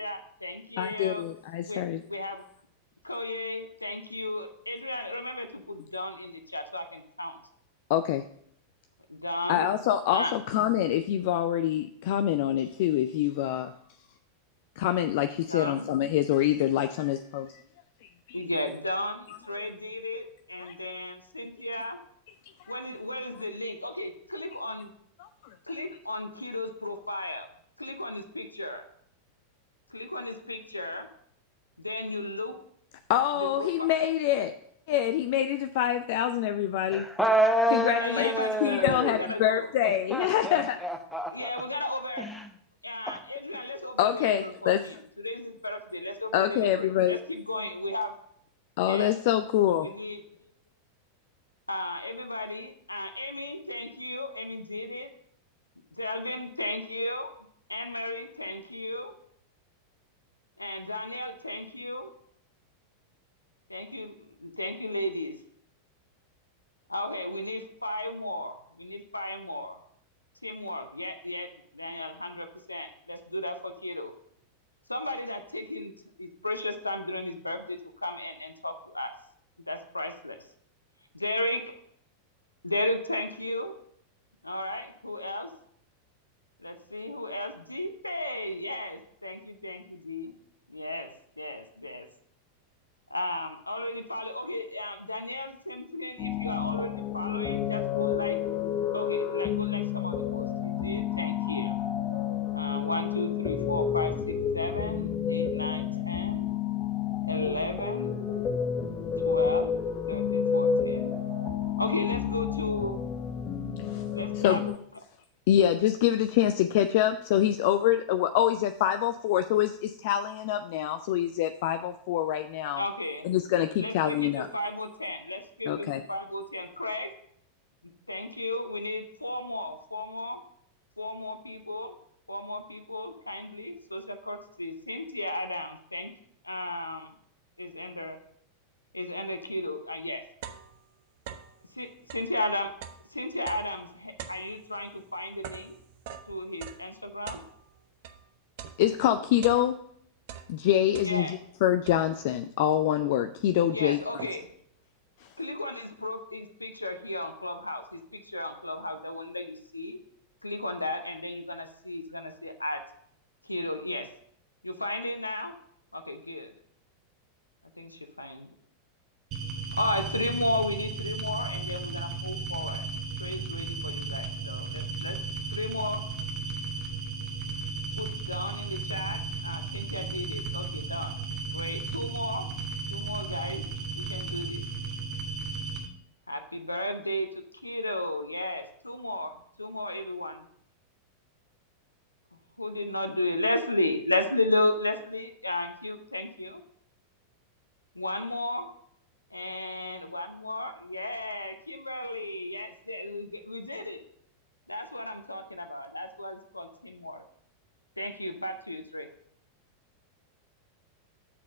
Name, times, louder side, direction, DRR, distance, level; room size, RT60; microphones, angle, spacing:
voice 1, 0.0-1.2 1.6-2.4 3.0-7.3 9.1-9.7 10.1-10.3 15.5-15.9 18.3-22.0 22.7-24.9 25.7-27.5 27.8-28.8 29.9-31.1 31.8-32.6 33.3-33.9 38.0-39.7 41.3-42.3 42.8-48.1 48.9-49.1 49.8-50.2 51.7-55.1 55.9-57.3 57.7-59.1 60.6-62.1 63.7-65.4 66.9-69.8 70.4-71.5 71.7-74.1 74.9-75.9 76.2-79.1 79.7-80.5 81.1-81.8 82.6-83.7 84.4-85.5 86.6-90.3 90.7-92.1 93.1-98.4 98.9-101.7 102.5-106.5 107.3-108.1 109.2-109.8 110.1-111.1 111.8-113.0 114.1-114.7 122.8-123.3 123.8-127.1 127.8-130.4 131.0-132.0 132.3-136.1 136.4-137.1 137.6-138.2 138.9-140.2 141.7-142.7 143.1-145.7 146.3-147.4 151.0-151.4 153.7-154.5 155.4-160.0 160.4-162.8 163.4-164.1 164.6-165.5 165.9-166.5 167.8-168.5 169.8-172.8 173.2-175.2 175.5-176.0 178.0-181.2 181.5-182.5 182.9-183.6 183.9-184.6 186.3-187.3 187.6-190.5 192.6-196.6 197.9-198.7 199.3-204.0 204.7-207.2 208.0-209.0, left 1 dB, 85° left, 8 dB, 0.7 m, -34 dB
voice 2, 0.8-2.0 7.9-8.2 9.5-13.7 14.8-17.6 18.0-18.4 20.6-20.7 22.6-22.8 25.2-25.5 33.1-34.5 34.9-37.1 37.7-40.8 44.0-44.9 46.3-47.2 48.8-49.9 113.8-114.0 114.4-114.6 115.5-122.8 123.2-124.5 125.7-126.0 148.8-149.8 150.5-154.0 155.2-155.3, left 11 dB, 50° left, 9 dB, 0.3 m, -26 dB
voice 3, 36.9-39.2 39.8-41.5 42.2-42.4 43.1-43.2, right 1 dB, ahead, 6 dB, 0.9 m, -28 dB
sound 1, 96.2-114.7, left 8 dB, 30° left, 0.8 m, -30 dB
sound 2, 139.5-139.6 140.0-141.6 142.0-148.2 148.6-149.9 150.2-151.5 151.9-152.4 153.0-153.1 153.4-154.6, right 9 dB, 55° right, 0.6 m, -45 dB
sound 3, 169.3-185.9, right 4 dB, 35° right, 0.9 m, -35 dB
7.3 x 4.2 x 6.6 m, 0.68 s
figure-of-eight pair, 90°, 0 cm